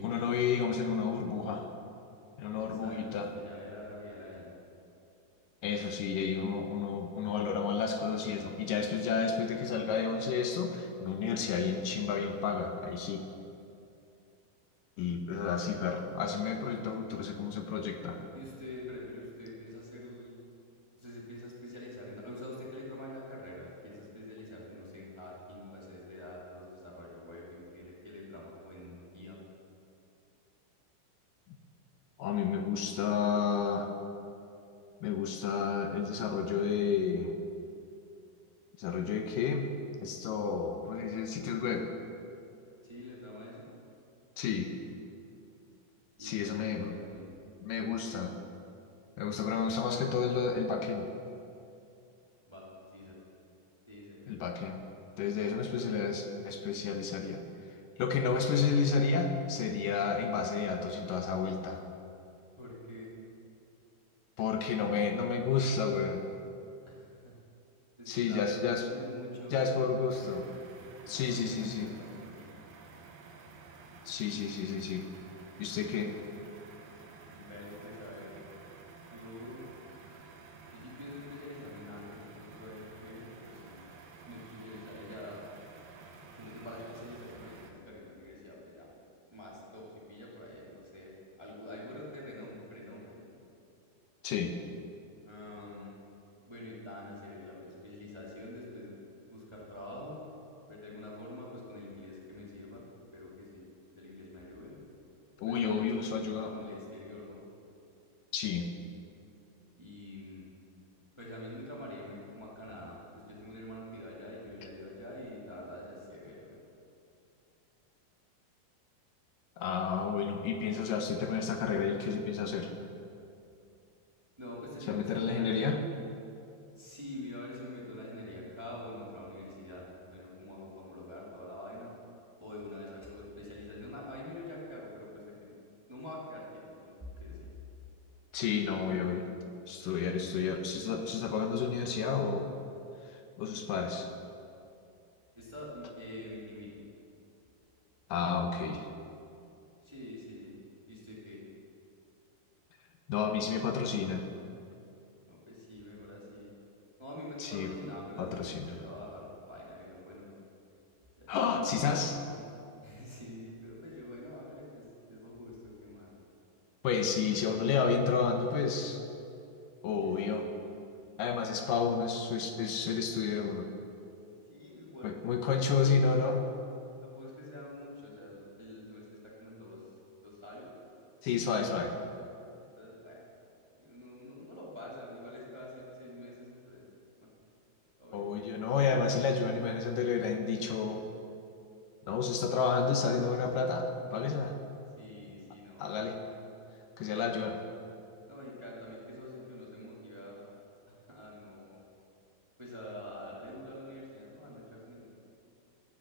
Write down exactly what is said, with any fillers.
Una noi come se una burbuja, era una burbujita. Eso sí, y uno, uno, uno valora más las cosas y eso. Y ya después, ya después de que salga de once esto, en una universidad bien chimba, bien paga, ahí sí. Y pues así, pero así me proyecta a futuro, sé cómo se proyecta. ¿Y usted, pero, pero usted empieza a hacer, usted se empieza a especializar en, o sea, usted qué le toma en la carrera, empieza a especializarse, no sé, en hacking, bases de datos, desarrollo web, en qué le, qué le trama como en I A? A mí me gusta, me gusta el desarrollo de, ¿desarrollo de qué? Esto, ¿cómo se dice? Sitios web. Sí, le trama eso. Sí, sí, eso me, Y, me gusta. Me gusta, pero me gusta más que todo el, el backend. va, sí, se, sí, se El entiende. backend. Desde eso me especializ- me especializaría. Lo que no me especializaría sería en base de datos y toda esa vuelta. Porque Porque no me, no me gusta, weón. es que Sí, ya es, ya es, es ya es mucho, por gusto. Sí, sí, sí, sí. Sí, sí, sí, sí, sí. ¿Y usted qué? vea, pues a ver, yo, yo sí pienso especializarme en algo, eso es que, pues, me especializaré ya, como que para especializarse me toca sacar en la universidad, pues ya, más top si pilla por ahí, no sé, algo, algo de renombre, renombre. Sí. Am, bueno, y tan hacer la especialización, después buscar trabajo, ver de alguna forma, pues con el inglés que me sirva, espero que sí, que el inglés me ayude, pues Uy, obvio, eso ayuda. como el exterior, ¿no? Sí. Y pues a mí me tramaría irme como a Canadá, pues yo tengo un hermano que vive allá y yo ya he ido allá y la verdad ya es severo, güey. Ah, bueno. Y piensa, o sea, usted termina esta carrera y qué se piensa hacer. No, pues ¿Se va a termino meter esta en la carrera ingeniería? y sí, mira a ver si me meto en la ingeniería acá o en otra universidad, bueno, como a homologar toda la vaina, o de una vez hago especialización, a- ahí miro ya qué hago, pero pues aquí no me voy a quedar quieto, ¿no? Porque sí. Sí, no, obvio, obvio. Estudiar, estudiar. ¿Se está, se está pagando su universidad o, o sus padres? Esta, mm, eh, mi timito. Ah, ok. Sí, sí. ¿Y usted qué? No, a mí sí me patrocinan. No, pues sí, mejor así. No, a mí me Sí, patrocinaban, pero después empecé a patrocinan. trabajar, vaina, me dio bueno. Ya estoy ¡Ah! como... ¿Sisas? Sí, pero pues yo, bueno, hágale, pues es lo justo, ¿qué más? Pues sí, si a uno le va bien trabajando, pues obvio. Además es para uno, es, es- es el estudio de uno. Sí, Muy, igual, muy conchudo si no, ¿no? tampoco es que sea mucho, o sea, el, el semestre está como en dos, dos algo. Sí, suave, suave. Entonces, bueno, uno, uno, uno lo pasa, igual es cada seis, seis meses, entonces, bueno, está bueno. Oye, no, y además si le ayudan, imagínense donde le hubieran dicho, no, usted está trabajando, está haciendo buena plata, páguesela, Sí, sí, no, hágale, obvio. que sea la ayudan. No, y ca- también que eso hace que uno se motive a, a no, pues a, a darle duro a la universidad, ¿no? A no echarse mentiras.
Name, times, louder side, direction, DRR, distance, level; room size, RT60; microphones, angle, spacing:
voice 1, 0.0-1.7 2.4-3.3 5.6-13.2 15.0-18.2 31.5-31.6 32.2-33.9 35.0-37.3 38.8-39.7 40.0-41.9 44.4-44.7 46.2-47.0 47.6-48.4 49.2-51.1 54.3-54.8 55.2-57.4 58.0-61.8 64.4-66.3 68.1-68.9 69.5-70.4 71.1-71.9 74.1-75.1 75.6-76.1 94.2-94.6 105.4-106.5 108.3-108.7 119.6-122.7 124.9-125.8 138.3-139.3 139.7-142.5 143.1-144.1 148.1-148.9 153.1-154.2 157.4-157.7 158.2-158.8 161.3-162.2 166.8-169.0 169.8-170.5 171.2-173.7 175.0-176.4 181.2-182.0 188.1-191.0 192.1-194.5 195.8-196.2 197.0-197.6, left 6 dB, 75° left, 5 dB, 2.2 m, -31 dB
voice 2, 2.5-4.5 15.4-15.9 18.3-20.3 21.0-29.4 42.8-43.7 46.2-47.3 52.5-53.2 53.9-54.4 55.8-56.0 62.6-63.2 66.8-67.3 68.0-70.6 71.0-72.5 76.0-76.2 77.3-78.4 79.1-79.6 80.7-83.8 84.2-85.4 86.3-89.0 89.3-91.1 91.4-93.3 95.3-96.0 96.4-98.9 99.3-100.2 100.6-102.8 103.1-103.6 103.9-104.8 105.4-107.4 109.8-110.4 111.1-116.6 124.4-125.8 126.7-131.9 132.4-135.5 135.9-137.5 140.2-140.4 145.3-146.7 149.8-150.5 150.8-151.4 155.2-156.5 157.0-160.3 161.2-162.3 162.8-166.1 170.0-171.1 174.5-175.1 175.4-176.4 177.0-179.9 180.2-180.7 182.5-183.2 183.7-186.8 187.2-187.3 188.0-188.2 194.9-196.3 198.3-200.4 200.9-201.8 202.6-205.1, left 1 dB, 15° right, -5 dB, 0.8 m, -46 dB
sound 1, 70.1-87.7, right 4 dB, 80° right, 3.0 m, -52 dB
14.5 x 6.5 x 7.4 m, 2.6 s
omnidirectional pair, 4.3 m